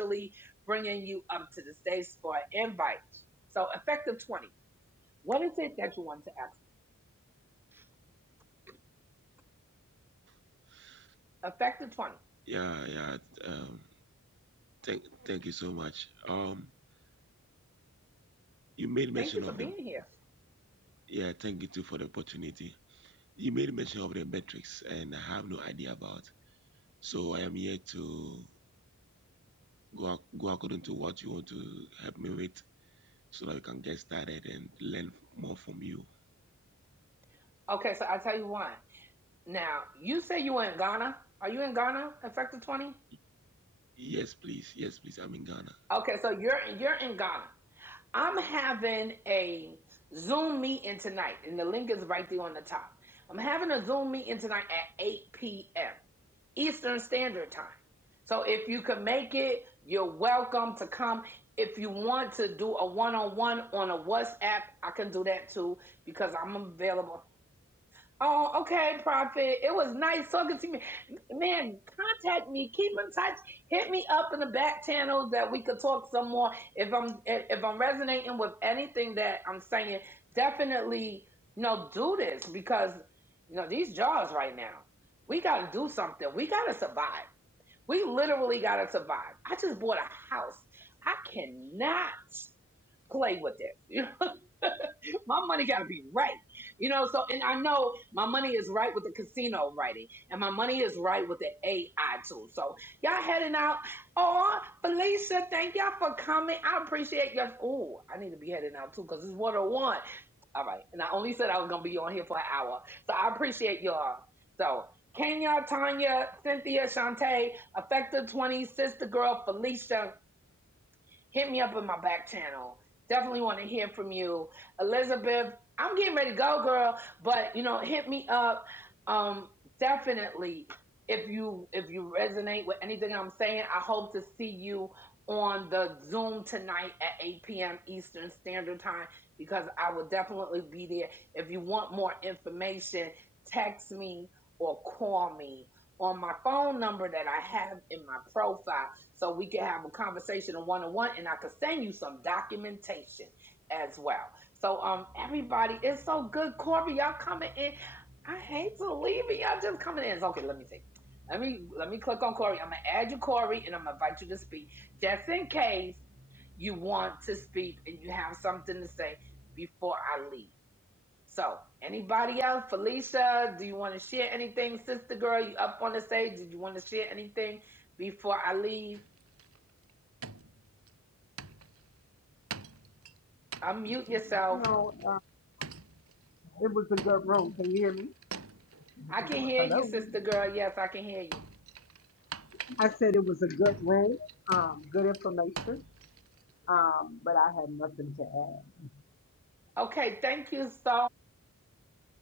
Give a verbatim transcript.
really bringing you up to the stage for an invite. So effective twenty. What is it that you want to ask me? Effective twenty. Yeah, yeah. Um, thank, thank you so much. Um, you made mention of being here. Yeah, thank you too for the opportunity. You made mention of the metrics, and I have no idea about. So I am here to go go according to what you want to help me with, so that we can get started and learn more from you. Okay, so I'll tell you what. Now, you say you were in Ghana. Are you in Ghana, effective twenty? Yes, please. Yes, please. I'm in Ghana. Okay, so you're you're in Ghana. I'm having a Zoom meeting tonight, and the link is right there on the top. I'm having a Zoom meeting tonight at eight p m Eastern Standard Time. So if you can make it, you're welcome to come. If you want to do a one-on-one on a WhatsApp, I can do that too, because I'm available. Oh, okay, Prophet. It was nice talking to me. Man, contact me. Keep in touch. Hit me up in the back channels that we could talk some more. If I'm if I'm resonating with anything that I'm saying, definitely, you know, do this, because, you know, these jobs right now, we got to do something. We got to survive. We literally got to survive. I just bought a house. I cannot play with this. You know, my money got to be right. You know, so, and I know my money is right with the casino writing, and my money is right with the A I tool. So y'all heading out. Oh, Felicia, thank y'all for coming. I appreciate y'all. Oh, I need to be heading out too, because it's one oh one. All right. And I only said I was going to be on here for an hour. So I appreciate y'all. So Kenya, Tanya, Cynthia, Shantae, Effective twenty, Sister Girl, Felicia, hit me up in my back channel. Definitely want to hear from you. Elizabeth, I'm getting ready to go, girl, but, you know, hit me up. Um, definitely, if you if you resonate with anything I'm saying, I hope to see you on the Zoom tonight at eight p m Eastern Standard Time, because I will definitely be there. If you want more information, text me or call me on my phone number that I have in my profile, so we can have a conversation on one-on-one, and I can send you some documentation as well. So um, everybody, it's so good. Corby, y'all coming in. I hate to leave it. Y'all just coming in. Okay, let me see. Let me let me click on Corey. I'm gonna add you, Corey, and I'm gonna invite you to speak, just in case you want to speak and you have something to say before I leave. So, anybody else? Felicia, do you want to share anything? Sister Girl, you up on the stage? Did you want to share anything before I leave? Unmute yourself. No, uh, it was a good room. Can you hear me? I can hear Hello? you, Sister Girl. Yes, I can hear you. I said it was a good room, um, good information, um, but I have nothing to add. Okay, thank you so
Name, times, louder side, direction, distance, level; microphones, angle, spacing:
voice 1, 0.0-3.2 3.5-4.5 5.2-6.5 11.4-12.2 19.2-20.0 37.7-39.1 39.5-43.0 45.9-47.5 47.8-49.8 50.1-56.0 56.6-57.8 58.3-67.2 68.2-81.2 81.6-83.1 83.5-84.8 85.3-87.3 87.9-92.5 93.1-110.2 110.5-114.3 114.6-120.2 121.3-122.8 123.1-129.5 129.8-130.8 131.1-144.3 144.6-145.6 146.0-160.8 161.3-165.9 166.6-169.2 169.6-170.5 171.4-179.0 183.6-184.7 189.1-191.4 199.8-201.1, right 1 dB, 10° right, 2.6 m, -33 dB
voice 2, 10.7-11.1 12.5-13.8 14.8-16.7 18.8-19.7 21.1-22.7 23.0-23.1 23.4-26.2 27.0-28.5 29.9-32.5 33.3-36.0 44.0-45.8, right 2 dB, 50° right, 5.0 m, -38 dB
sound 1, 154.9-169.6, equal, 30° right, 6.8 m, -55 dB
sound 2, 178.9-179.6 179.9-180.0 180.2-180.9 181.4-181.8 182.5-183.2 183.5-184.1 184.6-185.2 185.6-186.1 187.0-189.0 189.3-190.0 190.3-196.5, right 4 dB, 70° right, 7.7 m, -44 dB
voice 3, 184.5-185.2 186.6-188.1 189.0-189.1 189.6-190.0 192.8-195.8 196.7-198.9, left 5 dB, 40° left, 0.7 m, -29 dB
head